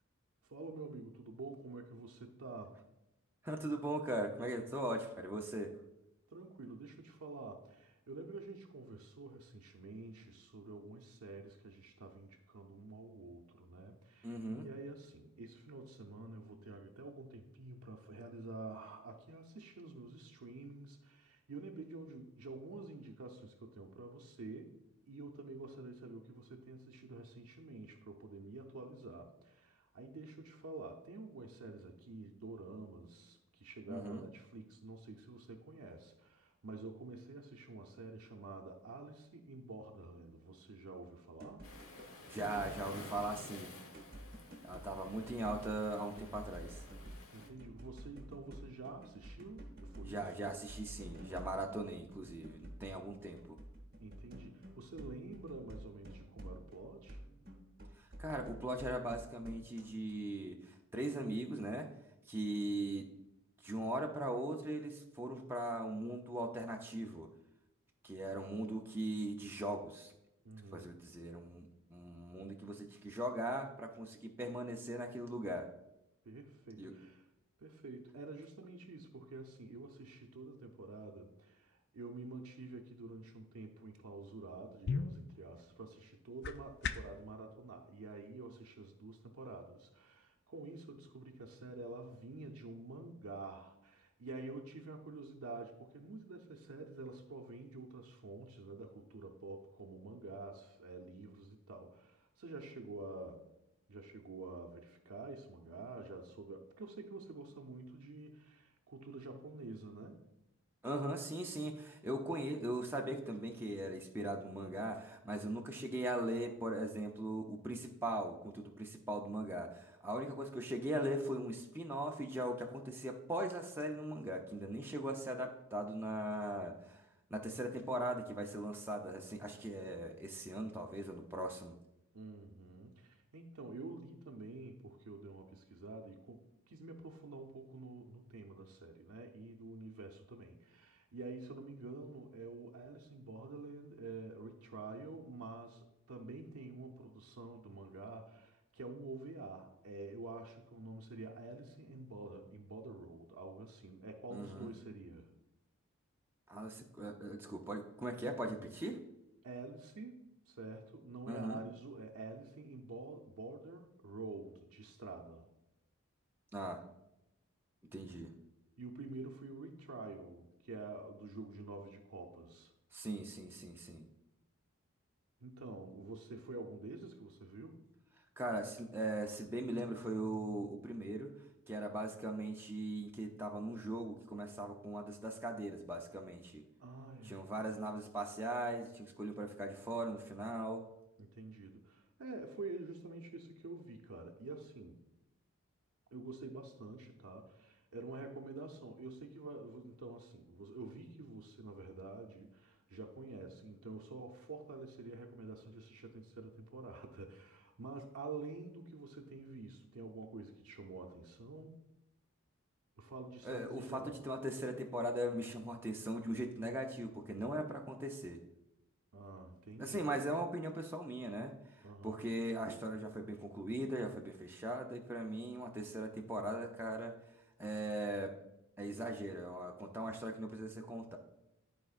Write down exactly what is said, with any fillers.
Fala, meu amigo, tudo bom? Como é que você tá? Ah, tudo bom, cara? Como é que é? Tô ótimo, cara. E você? Tranquilo, deixa eu te falar. Eu lembro que a gente conversou recentemente sobre algumas séries que a gente estava indicando um ao outro, né? E aí, Uhum. assim, esse final de semana eu vou ter até algum tempinho para realizar aqui, assistir os meus streamings. E eu lembrei de, onde- de algumas indicações que eu tenho para você. E eu também gostaria de saber o que você tem assistido recentemente, para eu poder me atualizar. Aí deixa eu te falar, tem algumas séries aqui, doramas, que chegaram na Uhum. Netflix, não sei se você conhece, mas eu comecei a assistir uma série chamada Alice in Borderland. Você já ouviu falar? Já, já ouvi falar assim. Ela tava muito em alta há um tempo atrás. Entendi. Você então você já assistiu? Foi Já, já isso? assisti sim. Já maratonei, inclusive. Tem algum tempo. Entendi. Você lembra mais ou menos de como era o plot? Cara, o plot era basicamente de três amigos, né? Que de uma hora para outra eles foram para um mundo alternativo, que era um mundo que de jogos. Posso Uhum. dizer, era um, um mundo que você tinha que jogar para conseguir permanecer naquele lugar. E Perfeito. eu- Perfeito. Era justamente isso, porque assim, eu assisti toda a temporada. Eu me mantive aqui durante um tempo enclausurado, digamos, entre aspas, para assistir toda uma temporada e maratonar. E aí eu assisti as duas temporadas. Com isso eu descobri que a série ela vinha de um mangá. E aí eu tive uma curiosidade, porque muitas dessas séries elas provêm de outras fontes, né, da cultura pop, como mangás, é, livros e tal. Você já chegou a já chegou a verificar esse mangá? Já soube? Porque eu sei que você gosta muito de cultura japonesa, né? Aham, sim, sim. Eu conheço, eu sabia que também que era inspirado no mangá, mas eu nunca cheguei a ler, por exemplo, o principal, o conteúdo principal do mangá. A única coisa que eu cheguei a ler foi um spin-off de algo que acontecia após a série no mangá, que ainda nem chegou a ser adaptado na, na terceira temporada, que vai ser lançada, assim, acho que é esse ano, talvez, ou no próximo. Uhum. Então, eu li também, porque eu dei uma pesquisada e co- quis me aprofundar um pouco no, no tema da série, né? E do universo também. E aí, se eu não me engano, é o Alice in Borderland é, Retrial, mas também tem uma produção do mangá que é um O V A. É, eu acho que o nome seria Alice in Border, in Border Road, algo assim. É, qual dos dois Uhum. seria? Ah, você- eh, eh, desculpa, pode- como é que é? Pode repetir? Alice, certo? Não é Uhum. Alice, é Alice in Bo- Border Road, de estrada. Ah, entendi. E o primeiro foi o Retrial, que é do jogo de nove de copas. Sim, sim, sim, sim. Então, você foi algum desses que você viu? Cara, se, é, se bem me lembro, foi o, o primeiro, que era basicamente em que ele tava num jogo que começava com uma das, das cadeiras, basicamente. Ah, Tinham é. várias naves espaciais, tinha que escolher para ficar de fora no final. Entendido. É, foi justamente isso que eu vi, cara. E assim, eu gostei bastante, tá? Era uma recomendação. Eu sei que vai. Então, assim, você- eu vi que você, na verdade, já conhece. Então, eu só fortaleceria a recomendação de assistir a terceira temporada. Mas, além do que você tem visto, tem alguma coisa que te chamou a atenção? Eu falo de É, séries o em fato de ter geral. uma terceira temporada me chamou a atenção de um jeito negativo, porque não era para acontecer. Ah, Assim, entendi. mas é uma opinião pessoal minha, né? Aham. Porque a história já foi bem concluída, já foi bem fechada, e pra mim, uma terceira temporada, cara, é, é exagero. É uma- contar uma história que não precisa ser contada.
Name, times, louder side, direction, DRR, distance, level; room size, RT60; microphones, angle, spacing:
voice 1, 0.5-2.8 6.3-24.7 25.1-41.6 47.3-50.3 54.0-57.2 70.4-71.0 76.2-77.2 77.6-103.4 103.9-110.2 132.1-155.3 159.4-160.2 160.5-165.5 168.8-172.7 175.4-177.8 186.8-187.5 191.2-195.0 196.1-211.8 213.0-214.2 219.1-220.0 221.8-222.2 227.6-227.7, right 3 dB, 85° right, 1 dB, 0.7 m, -49 dB
voice 2, 3.4-5.7 14.2-14.7 33.9-34.2 42.3-43.7 44.6-46.8 50.0-53.6 58.0-61.9 62.3-63.1 63.6-67.3 68.0-70.1 70.7-75.7 76.8-76.9 110.8-131.8 154.3-154.7 156.5-159.0 161.3-161.6 166.5-166.8 167.9-168.3 172.9-174.1 178.4-181.3 181.7-186.6 187.2-190.8 213.4-218.4 219.8-227.1 227.6-228.3 228.8-231.2, right 1 dB, 10° right, 1 dB, 0.5 m, -40 dB
sound 1, 41.4-42.1 42.4-43.7 43.9-60.1, right 1 dB, 45° right, 0.9 m, -52 dB
Waves surf, 41.6-47.5, left 2 dB, 80° left, 1.0 m, -52 dB
sound 2, 84.4-87.3, left 5 dB, 50° left, 0.4 m, -41 dB
13.0 x 4.4 x 2.4 m, 0.89 s
head